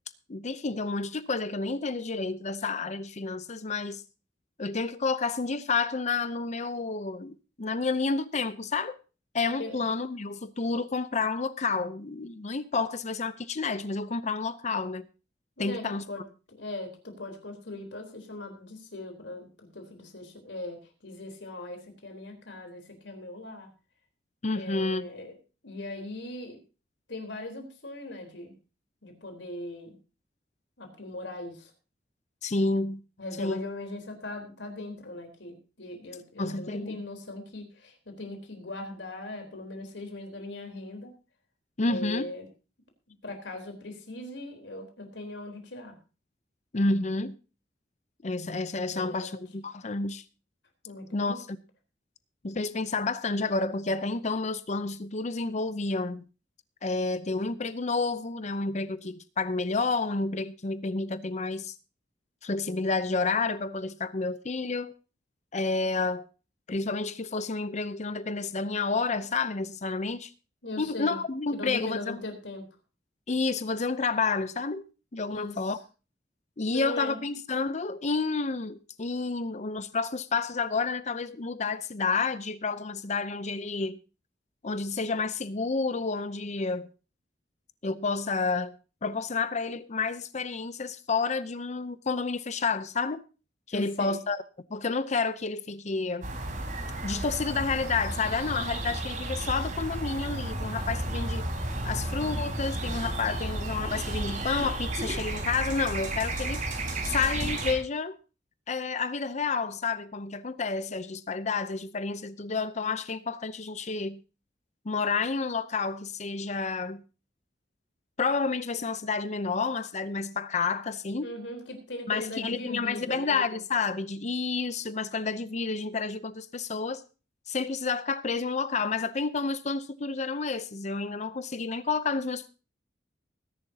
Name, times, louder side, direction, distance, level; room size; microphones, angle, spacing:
voice 1, 0.3-4.0 4.6-8.9 9.3-15.1 15.6-16.0 24.4-25.1 32.4-33.0 33.4-33.6 36.4-37.0 41.8-42.3 46.7-47.3 48.2-50.2 51.1-51.6 52.4-56.2 56.8-61.7 62.4-64.9 65.5-66.3 66.7-70.3 70.8-72.2 73.3-74.8 75.1-75.8 76.6-84.0 84.6-86.9 87.8-88.7 89.0-93.2 93.7-94.4 94.7-96.3 97.0-101.5 101.8-106.6 107.0-108.2 108.7-114.2 114.8-117.0 118.2-121.3 122.1-127.0 127.5-132.5, left 4 dB, 40° left, 0.7 m, -30 dB
voice 2, 15.6-23.7 24.5-25.3 25.6-26.6 27.1-28.5 29.0-30.0 30.8-31.7 33.2-41.1 41.8-42.5 43.2-46.0 48.9-49.4 50.8-51.4 70.6-71.2 71.5-72.6 75.3-75.5 76.6-77.2 93.7-94.2 121.2-123.4, left 2 dB, 85° left, 3.9 m, -39 dB
sound 1, 96.2-107.7, right 1 dB, 45° right, 4.7 m, -33 dB
20.0 x 11.0 x 2.8 m
head